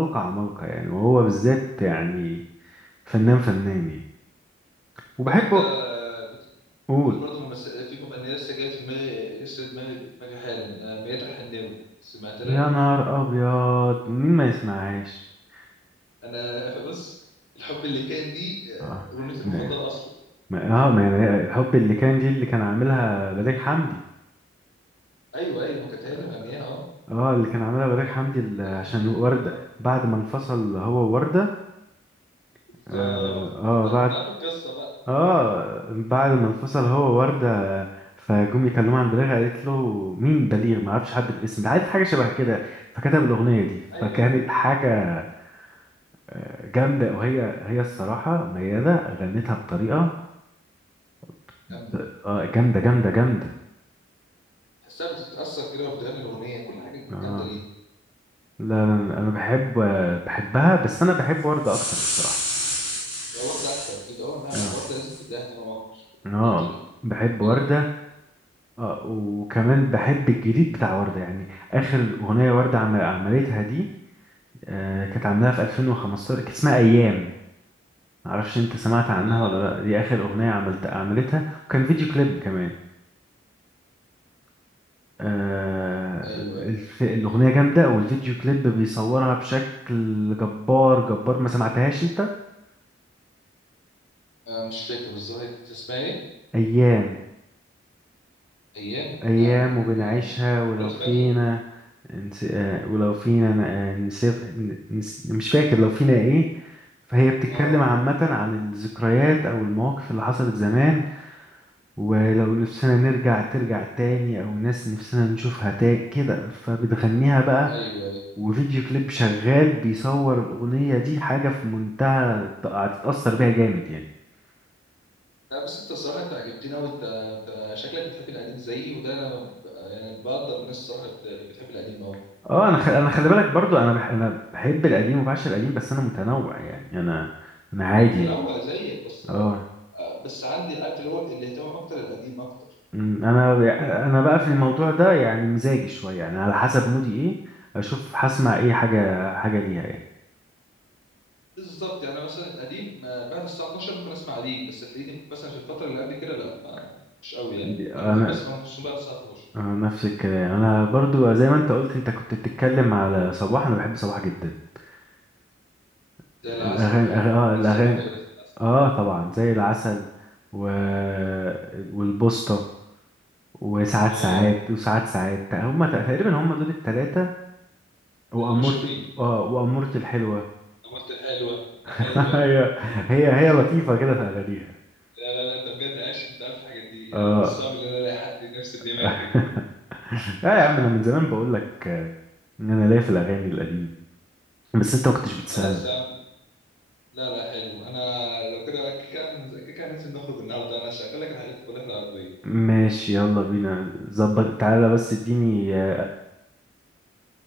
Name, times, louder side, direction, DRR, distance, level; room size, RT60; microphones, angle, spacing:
voice 1, 0.0-2.4 2.7-4.0 5.2-5.6 6.9-7.2 12.4-15.2 15.5-15.6 18.8-19.1 19.4-19.7 20.5-24.0 27.1-31.5 32.9-34.1 35.1-45.5 46.3-50.1 51.7-53.5 57.1-57.5 58.6-61.8 62.1-62.4 64.5-64.7 66.2-66.7 67.0-67.9 68.8-73.9 74.7-77.3 78.2-82.7 85.2-92.3 96.5-97.2 99.2-101.6 102.1-106.8 107.1-111.5 112.0-117.7 118.4-124.0 132.5-138.3 139.3-139.6 142.9-147.3 147.7-150.0 157.6-158.4 159.5-162.0 162.6-164.5 164.8-165.0 166.6-168.0 168.6-170.1 170.5-172.6 173.6-177.3 178.3-178.8 179.2-180.5 181.9-184.7 187.1-187.6 189.0-189.4 189.9-192.1 192.6-193.9 194.7-195.8 202.5-206.0, equal, 5° right, 1 dB, 0.6 m, -21 dB
voice 2, 5.3-6.3 7.1-11.7 12.0-12.6 16.2-17.1 17.5-20.1 25.3-26.8 28.6-29.2 29.4-29.5 32.9-33.5 33.8-34.9 43.9-44.3 51.7-51.9 54.8-57.6 63.3-66.0 66.3-66.8 67.4-67.7 79.3-79.6 86.2-86.6 94.5-96.1 98.7-100.2 100.8-101.3 107.5-107.8 117.7-118.2 125.5-132.2 138.0-139.5 139.9-142.5 151.6-156.9 157.2-159.4 166.4-166.9 167.6-168.2 174.1-174.4 178.4-179.0 180.8-182.4 182.9-183.0 185.2-189.3 195.5-196.0 197.1-202.3, equal, 80° left, -3 dB, 2.5 m, -32 dB
Plastic Bag, 61.4-64.0 64.5-65.2, left 1 dB, 35° left, 3.5 m, -28 dB
7.3 x 5.5 x 6.3 m, 0.85 s
head